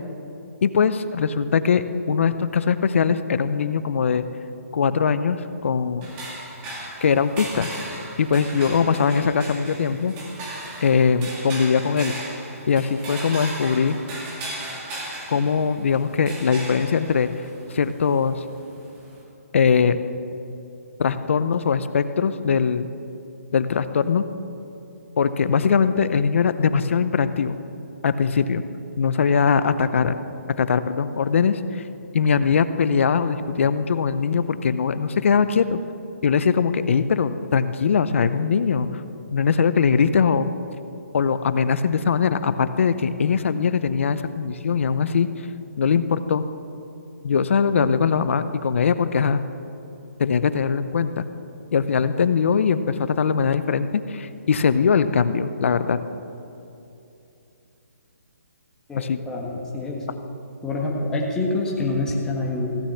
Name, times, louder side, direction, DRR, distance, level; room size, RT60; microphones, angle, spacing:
voice 1, 0.6-4.2 4.7-6.1 7.0-7.7 8.2-10.1 10.8-12.1 12.7-14.0 15.3-17.3 17.7-18.4 19.5-20.0 21.0-22.9 23.5-24.2 25.2-27.6 28.0-28.6 29.0-30.1 30.6-31.8 32.1-35.8 36.2-39.0 39.3-40.5 41.1-45.3 45.8-46.4 47.2-49.4 50.2-51.3 51.7-56.0 58.9-59.2, left 6 dB, 55° left, 13 dB, 0.6 m, -21 dB
sound 1, 6.0-19.2, right 1 dB, 20° right, 2.1 m, -37 dB
voice 2, 58.9-60.1 60.6-62.8, left 2 dB, 5° left, -3 dB, 1.5 m, -26 dB
15.5 x 7.0 x 7.0 m, 2.8 s
hypercardioid pair, 160°, 8 cm